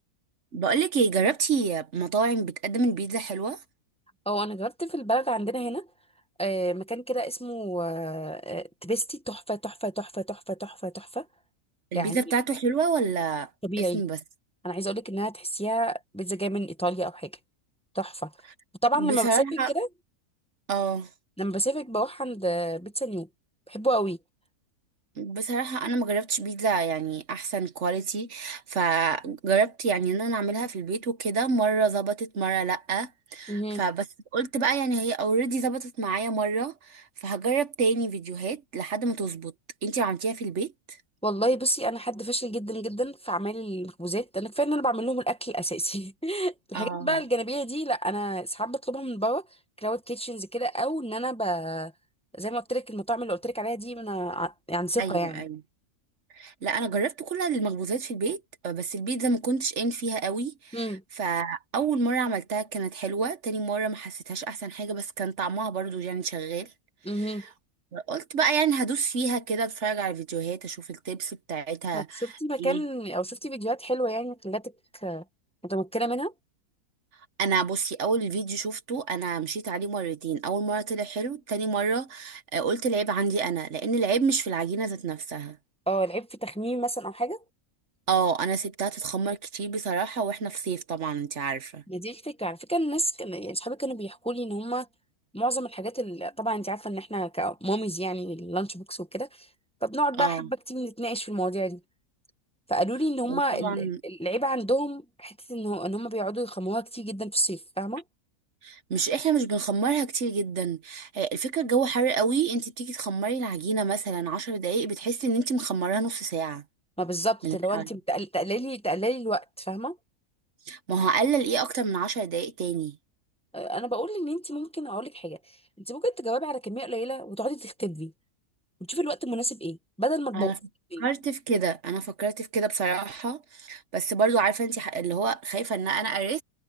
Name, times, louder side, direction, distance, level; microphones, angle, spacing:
voice 1, 0.5-3.6 11.9-13.5 13.8-14.2 19.0-19.7 20.7-21.1 25.2-34.0 34.3-39.5 39.8-40.7 46.7-47.2 55.0-55.6 56.4-60.8 61.2-66.7 67.9-72.2 72.6-72.8 77.4-85.6 88.1-91.8 100.2-100.5 103.3-104.0 108.6-116.6 117.4-117.9 120.7-123.0 130.3-130.5 131.0-136.4, right 5 dB, 50° right, 1.6 m, -28 dB
voice 2, 4.3-5.9 6.4-11.3 11.9-12.2 13.6-14.0 14.6-17.3 17.9-18.3 18.8-19.9 21.4-23.3 23.7-24.2 33.5-33.8 41.2-49.5 49.8-51.9 52.3-55.4 60.7-61.0 67.0-67.5 71.9-75.2 75.6-76.3 85.9-87.4 91.9-94.9 95.3-99.5 99.8-101.8 102.7-108.0 117.0-120.0 123.5-125.4 125.9-128.1 128.9-130.5 130.9-131.0, right 1 dB, 5° left, 1.1 m, -29 dB
omnidirectional pair, 1.6 m